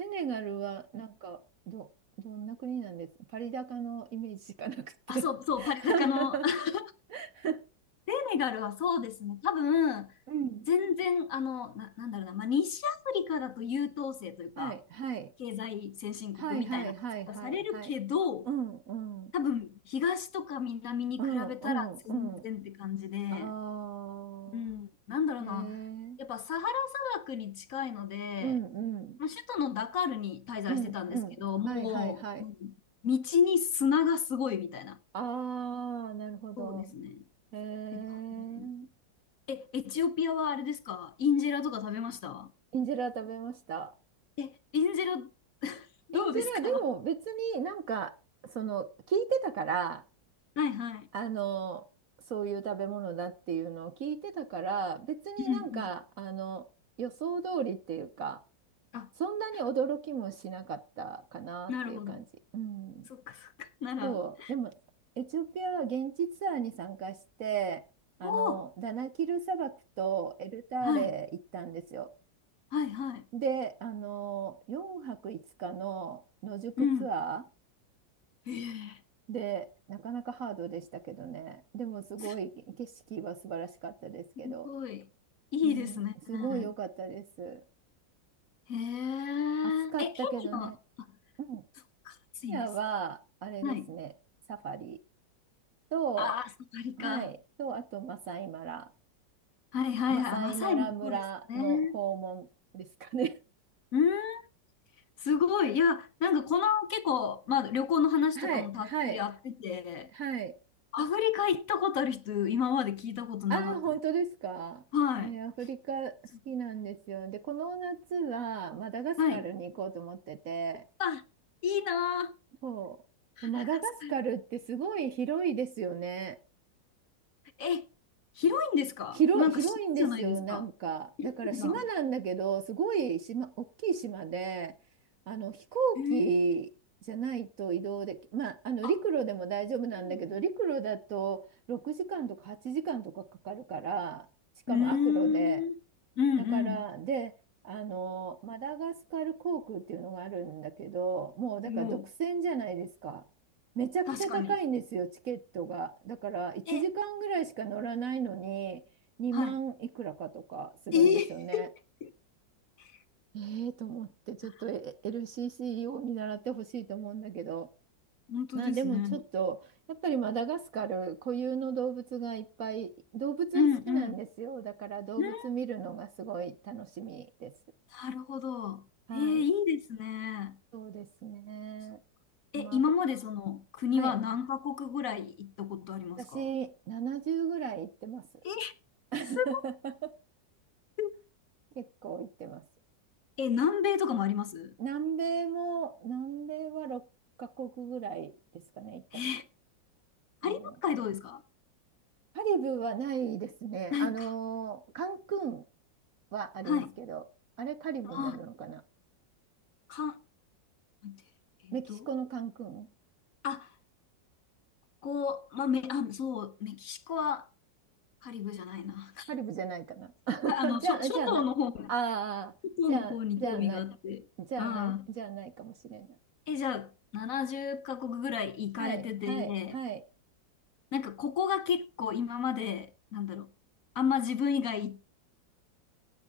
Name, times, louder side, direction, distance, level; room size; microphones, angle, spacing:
voice 1, 0.0-1.4 1.7-1.9 2.2-5.3 5.6-6.4 7.1-7.6 10.3-10.7 14.6-15.3 16.3-17.9 18.5-19.3 21.2-22.4 23.3-24.8 25.4-26.2 28.4-29.2 30.7-31.4 31.7-32.4 35.1-37.0 37.5-38.9 42.7-43.9 46.1-48.1 48.5-50.0 51.1-51.8 52.3-56.7 57.0-58.4 59.2-62.2 62.5-63.1 64.0-64.7 65.2-67.8 68.2-72.1 73.3-77.4 79.3-84.7 85.6-86.0 86.3-87.6 89.9-90.8 91.4-91.6 92.5-94.1 94.5-95.0 95.9-96.3 97.0-98.9 100.1-102.5 102.7-103.4 108.4-109.2 110.1-110.5 113.5-114.8 115.2-116.1 116.5-120.8 122.6-123.0 123.4-126.4 129.1-134.7 135.3-136.7 137.1-141.4 141.7-144.3 144.7-145.6 146.5-147.3 147.6-153.2 153.8-158.8 159.2-161.7 163.3-167.7 168.5-169.6 169.9-177.5 179.1-179.4 180.7-182.0 182.5-182.8 184.0-184.1 186.2-188.2 189.1-190.1 191.8-192.6 194.8-197.0 197.4-198.3 198.8-199.2 200.4-200.7 202.3-205.6 206.3-207.2 207.6-208.8 211.7-212.9 219.3-221.4 221.9-222.5 222.9-223.8 224.4-226.1 228.8-230.0, right 7 dB, 60° right, 0.9 m, -34 dB
voice 2, 5.1-6.9 8.1-10.1 10.7-14.8 15.4-16.9 17.3-18.5 19.3-23.5 24.5-25.8 26.2-28.6 29.2-32.7 33.0-35.0 36.6-37.2 37.9-38.7 39.5-42.5 44.4-45.3 45.6-46.8 50.6-51.1 55.4-55.9 58.9-59.1 61.7-62.2 63.1-64.5 68.2-68.6 70.8-71.1 72.7-73.3 76.8-77.1 78.5-79.0 82.2-82.3 84.4-85.1 85.5-86.7 88.7-90.7 91.0-91.1 92.1-92.2 92.4-92.7 93.6-93.9 96.2-97.3 99.7-101.2 101.5-101.9 103.9-104.4 105.2-110.1 110.9-113.8 114.9-115.4 119.2-119.5 121.0-121.2 121.6-122.3 123.4-123.7 124.0-124.1 127.6-127.9 128.4-129.6 130.0-130.7 131.2-131.8 136.0-136.4 138.8-138.9 140.0-140.2 144.7-145.7 146.2-146.8 151.7-152.1 154.1-154.6 156.7-156.8 159.3-159.6 160.9-161.7 162.0-162.1 162.8-162.9 168.3-169.2 173.5-174.2 175.2-175.5 177.9-178.9 179.1-180.6 182.5-186.5 188.4-188.7 189.4-189.6 191.0-191.1 193.4-194.7 199.1-199.4 200.4-201.4 203.9-204.3 206.7-207.0 208.0-208.4 209.9-210.2 211.0-211.2 211.6-212.1 213.4-213.7 215.0-217.5 218.2-219.3 220.5-221.9 222.8-224.2 224.6-225.1 226.5-229.8 230.9-233.5 234.0-235.1, left 7 dB, 65° left, 0.9 m, -31 dB
16.5 x 6.7 x 4.8 m
omnidirectional pair, 2.0 m